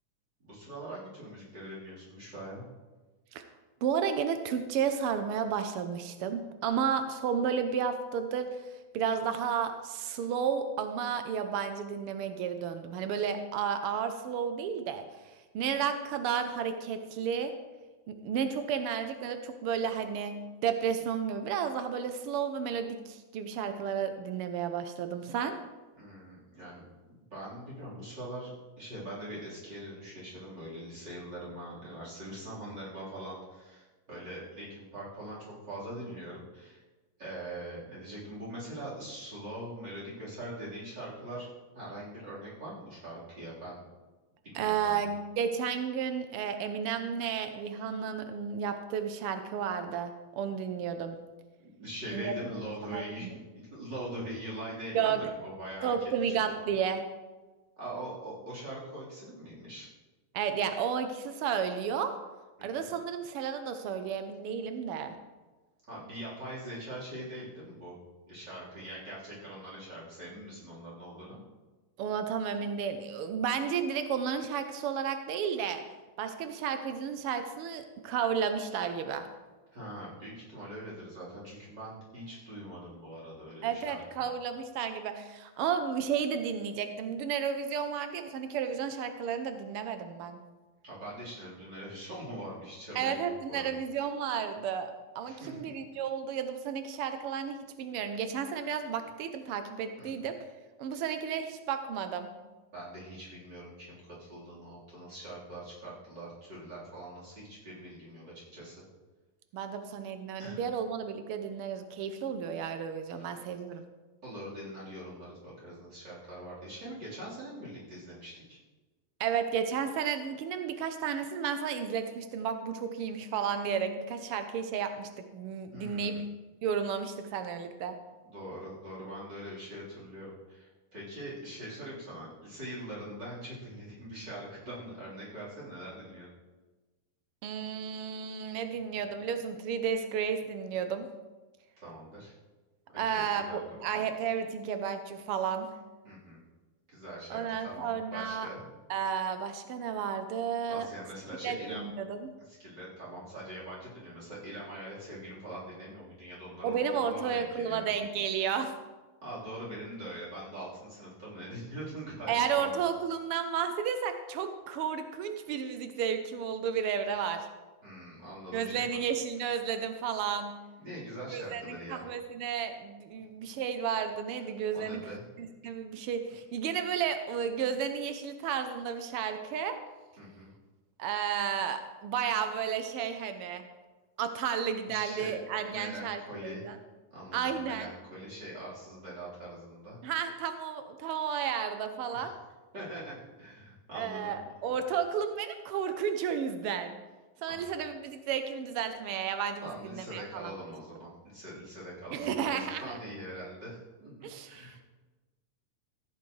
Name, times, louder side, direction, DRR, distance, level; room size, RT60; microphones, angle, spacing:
voice 1, 0.4-2.6 26.0-26.8 27.3-28.5 28.8-36.8 37.2-41.5 41.7-43.8 44.5-45.0 51.6-55.9 56.3-56.4 57.8-59.9 62.6-62.9 65.9-68.0 68.3-71.4 79.7-84.3 90.8-93.7 95.2-95.7 100.0-100.3 102.7-108.7 110.4-110.6 113.1-113.4 114.2-118.6 125.7-126.2 128.3-136.3 141.8-142.3 143.0-143.6 146.0-146.4 146.9-148.7 150.7-151.9 152.4-156.8 157.1-157.8 159.2-162.8 167.1-167.3 167.8-169.0 170.8-172.0 174.7-175.2 180.2-180.5 184.8-185.4 185.6-186.6 187.1-190.0 192.1-192.3 192.7-194.3 197.5-197.7 199.6-204.1 204.4-204.8, right 1 dB, 35° right, -7 dB, 4.5 m, -43 dB
voice 2, 3.8-17.5 18.1-20.4 20.6-25.6 44.5-51.2 52.1-52.3 52.9-53.3 54.9-55.3 55.8-57.0 60.3-62.1 62.6-65.2 72.0-75.8 76.2-79.2 83.6-90.4 92.9-100.4 100.8-102.3 109.5-113.8 119.2-126.2 126.6-128.0 137.4-141.1 143.0-145.7 147.3-148.5 148.9-150.9 151.4-152.3 156.6-158.7 162.3-167.5 168.5-170.6 171.3-175.0 175.4-179.8 181.0-183.6 184.2-186.8 187.3-187.9 190.0-192.4 193.9-197.0 197.4-200.5 202.1-202.8 204.2-204.8, right 7 dB, 85° right, 8 dB, 1.2 m, -32 dB
15.0 x 9.3 x 3.2 m, 1.2 s
omnidirectional pair, 3.4 m